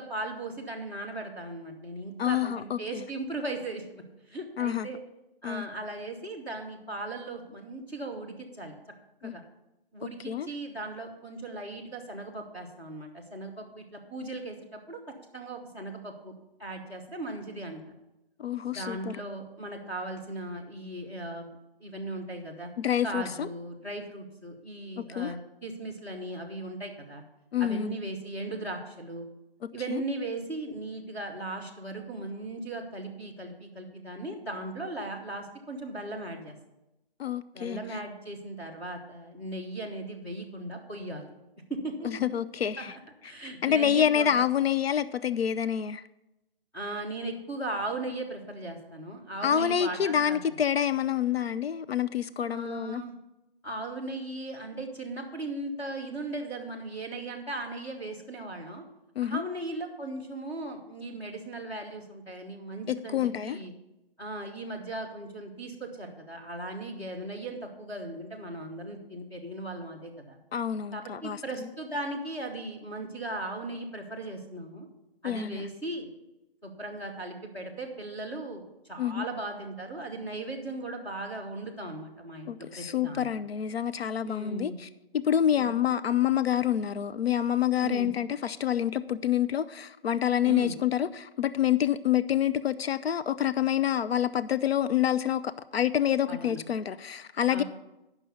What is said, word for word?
పాలు పోసి దాన్ని నానబెడతాననమాట నేను. ఇంకా ఆహా! కొంచెం ఓకే. Taste improvisation. ఆహా! అయితే ఆ! ఆహ్, అలా చేసి దాన్ని పాలల్లో మంచిగా ఉడికిచ్చాలి హ్మ్. చక్కగా. ఓకే. ఉడికిచ్చి దాంట్లో కొంచెం లైట్‌గా శనగపప్పేస్తామనమాట. శనగపప్పు ఇట్లా పూజలకేసేటప్పుడు ఖచ్చితంగా ఒక శనగపప్పు యాడ్ చేస్తే మంచిది అంటారు. ఓహో! సూపర్. దాంట్లో మనకు కావాల్సిన ఈ ఆహ్, ఇవన్నీ ఉంటాయి కదా! డ్రై ఫ్రూట్సా? కాజు, డ్రై ఫ్రూట్స్ ఈ ఓకే. ఆహ్, కిస్మిస్‌లని అవి ఉంటాయి కదా! హ్మ్. హ్మ్. అవన్నీ వేసి ఎండు ద్రాక్షలు ఓకే. ఇవన్నీ వేసి నీట్‌గా లాస్ట్ వరకు మంచిగా కలిపి, కలిపి, కలిపి దాన్ని దాంట్లో లా లాస్ట్‌కి కొంచెం బెల్లం యాడ్ చేస్తా. ఓకే. బెల్లం యాడ్ చేసిన తర్వాత నెయ్యనేది వేయకుండా పొయ్యాలి. ఓకే. అంటే నెయ్యి నెయ్యనేది ఆవు పోసేసి నెయ్యా? లేకపోతే గేదె నెయ్యా? ఆ! నేనెక్కువగా ఆవు నెయ్యే ప్రిఫర్ చేస్తాను. ఆవు ఆవు నెయ్యి నెయ్యికి, వాడడం దానికి రాదు. తేడా ఏమన్నా ఉందా అండి? మనం తీసుకోవడంలో అలా? ఆహ్, ఆవు నెయ్యి అంటే చిన్నప్పుడు ఇంత ఇదుండేది కాదు. మనం ఏ నెయ్యంటే ఆ నెయ్యే వేసుకునేవాళ్ళం. హుహు. ఆవు నెయ్యిలో కొంచెము ఈ మెడిసినల్ వాల్యూస్ ఉంటాయని, మంచిదని ఎక్కువుంటాయా? చెప్పి ఆ! ఈ మధ్య కొంచెం తీసుకొచ్చారు కదా! అలా అని గేదె నెయ్యేం తక్కువ కాదు. ఎందుకంటే మనం అందరం తిని పెరిగిన వాళ్ళం అదే కదా! అవునవును. క కాబట్టి వాస్తవం. ప్రస్తుతానికి అది మంచిగా ఆవు నెయ్యి ప్రిఫర్ చేస్తున్నాము. అది యాహ్! యాహ్! వేసి శుభ్రంగా కలిపి పెడితే పిల్లలు హుహు. చాలా బా తింటారు. అది నైవేద్యం గూడా బాగా వండుతాం అనమాట మా ఇంట్లో ఓకే. ప్రతి దాంట్లో. సూపరండి. నిజంగా చాలా బావుంది. హ్మ్. ఇప్పుడు మీ హ్మ్. అమ్మ, అమ్మమ్మ గారున్నారు. మీ అమ్మమ్మ హ్మ్. గారేంటంటే ఫస్ట్ వాళ్ళ ఇంట్లో పుట్టినింట్లో వంటలన్నీ హ్మ్. నేర్చుకుంటారు. బట్ మెంటిన్ మెట్టినింటికొచ్చాక ఒక రకమైన వాళ్ళ పద్ధతిలో ఉండాల్సిన ఒక ఐటెమ్ ఏదో ఒకటి అవును. నేర్చుకొనుంటారు. ఆ! అలాగే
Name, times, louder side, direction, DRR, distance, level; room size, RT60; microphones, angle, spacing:
voice 1, 0.0-5.0 5.4-8.8 9.2-9.4 9.9-15.0 15.3-16.3 16.6-17.9 18.7-21.4 21.8-22.7 23.0-27.2 27.6-29.2 29.7-36.5 37.5-41.3 41.7-42.1 42.8-44.3 46.7-50.4 52.5-53.1 53.6-58.8 59.2-63.7 64.2-70.4 70.9-74.9 75.2-76.1 76.6-83.3 84.2-84.8 85.5-85.7 87.8-88.1 90.4-90.7 96.3-96.6 97.5-97.6, right 2 dB, 5° left, -3 dB, 1.1 m, -37 dB
voice 2, 2.2-3.0 4.6-4.9 5.4-5.7 9.2-9.4 10.3-10.5 18.4-19.2 22.8-23.5 25.2-25.3 27.5-28.0 29.9-30.0 37.2-37.8 42.0-43.0 43.6-46.0 49.4-53.0 59.2-59.4 62.9-63.6 70.5-71.7 75.2-75.7 79.0-79.2 82.5-84.9 85.1-97.6, left 10 dB, 80° left, 14 dB, 0.5 m, -27 dB
10.0 x 6.0 x 6.8 m, 0.93 s
hypercardioid pair, 160°, 30 cm